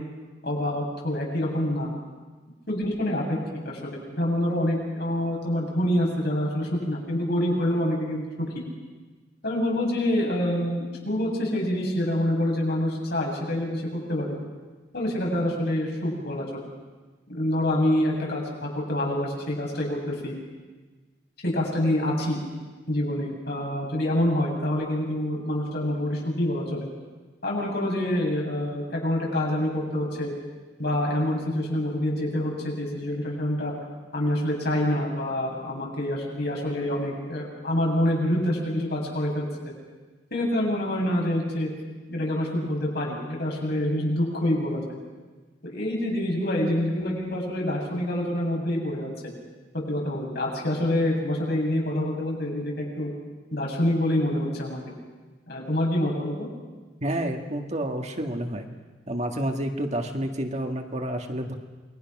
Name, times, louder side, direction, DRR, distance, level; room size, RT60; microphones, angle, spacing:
voice 1, 0.4-1.9 2.7-3.4 3.6-8.2 9.4-14.4 14.9-16.6 17.3-20.4 21.4-22.4 22.9-26.9 27.4-30.3 30.8-33.7 34.1-39.5 40.3-41.7 42.1-45.0 45.6-49.1 49.7-53.1 53.5-54.8 55.5-56.5, left 1 dB, 60° left, -1 dB, 7.7 m, -26 dB
voice 2, 57.0-58.7 59.1-61.5, right 1 dB, 40° right, 4 dB, 1.9 m, -29 dB
28.5 x 22.0 x 6.1 m, 1.3 s
head